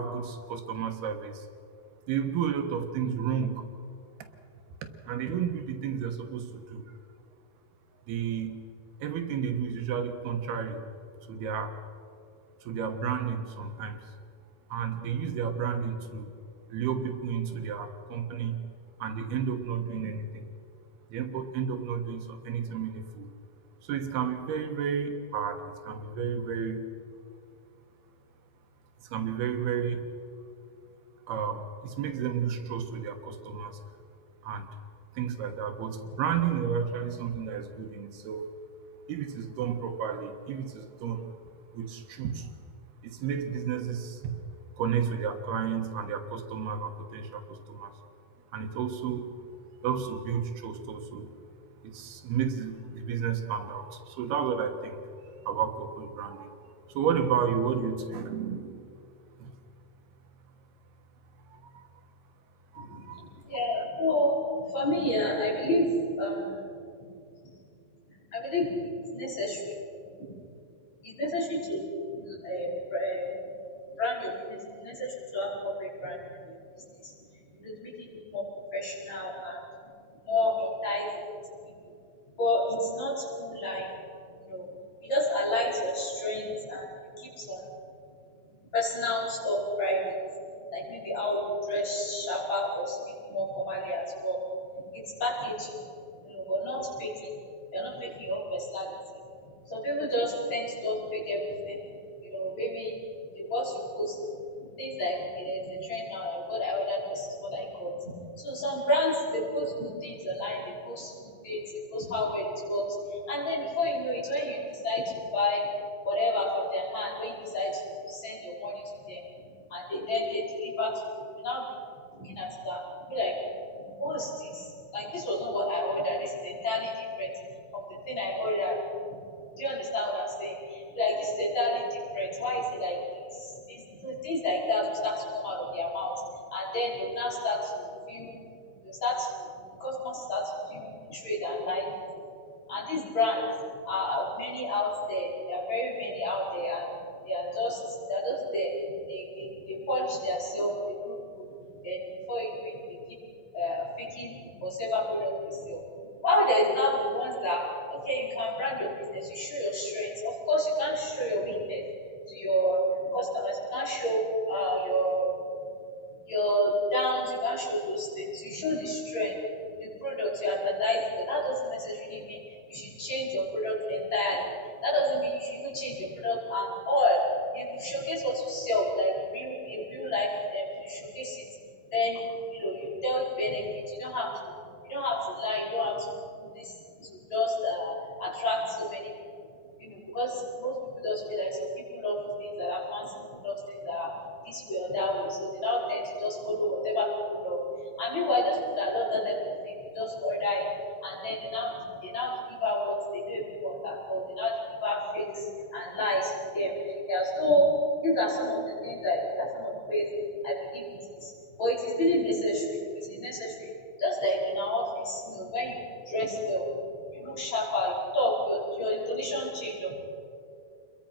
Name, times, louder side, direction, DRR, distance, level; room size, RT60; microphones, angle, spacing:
voice 1, 0.0-1.5 2.1-3.7 5.0-6.9 8.1-8.6 9.0-10.8 11.3-11.8 12.6-14.0 14.7-16.3 16.7-18.6 19.0-20.5 21.1-23.3 23.8-26.8 29.0-30.1 31.3-33.8 34.4-34.7 35.1-38.5 39.1-41.3 41.7-42.5 43.0-44.4 44.8-48.0 48.5-49.4 49.8-51.3 51.8-58.9 59.4-59.6 61.5-61.9 62.7-63.3, right 7 dB, 80° right, 6 dB, 3.3 m, -32 dB
voice 2, 63.5-64.4 64.7-66.6 68.3-69.6 71.0-71.8 72.1-73.3 74.0-76.2 76.4-76.6 77.0-77.1 77.6-78.4 78.7-79.6 80.3-81.1 82.4-83.9 84.5-84.6 85.0-86.9 87.2-87.6 88.7-90.1 90.7-91.4 91.7-93.0 93.3-94.4 94.9-95.7 96.2-97.1 97.7-98.9 99.7-101.8 102.3-102.9 103.5-104.2 104.6-107.9 108.4-111.6 111.9-112.8 113.3-115.0 115.3-115.7 116.0-117.8 118.1-119.2 119.7-120.9 121.4-121.6 122.1-122.8 123.1-123.4 124.0-127.3 127.7-128.8 129.1-129.2 129.6-136.1 136.5-137.7 138.1-138.4 138.8-139.5 139.8-141.9 142.7-143.4 143.8-146.9 147.3-148.7 149.1-151.4 151.8-152.0 152.3-152.7 153.5-154.3 154.6-155.8 156.2-161.8 162.3-162.8 163.1-165.3 166.3-169.3 169.8-171.0 171.3-172.4 172.7-174.4 174.8-177.2 177.5-181.4 181.9-182.2 182.5-184.3 184.9-186.1 186.4-186.5 187.0-189.0 189.8-190.7 191.0-194.1 194.4-197.6 198.0-200.7 201.0-201.7 202.0-203.0 203.3-204.6 204.8-205.5 205.7-206.7 207.1-207.7 208.0-210.0 210.4-210.8 211.2-211.3 211.6-213.7 214.0-215.8 216.1-216.7 217.1-220.0, left 1 dB, 45° left, -4 dB, 7.0 m, -30 dB
29.5 x 22.0 x 6.0 m, 2.5 s
omnidirectional pair, 4.5 m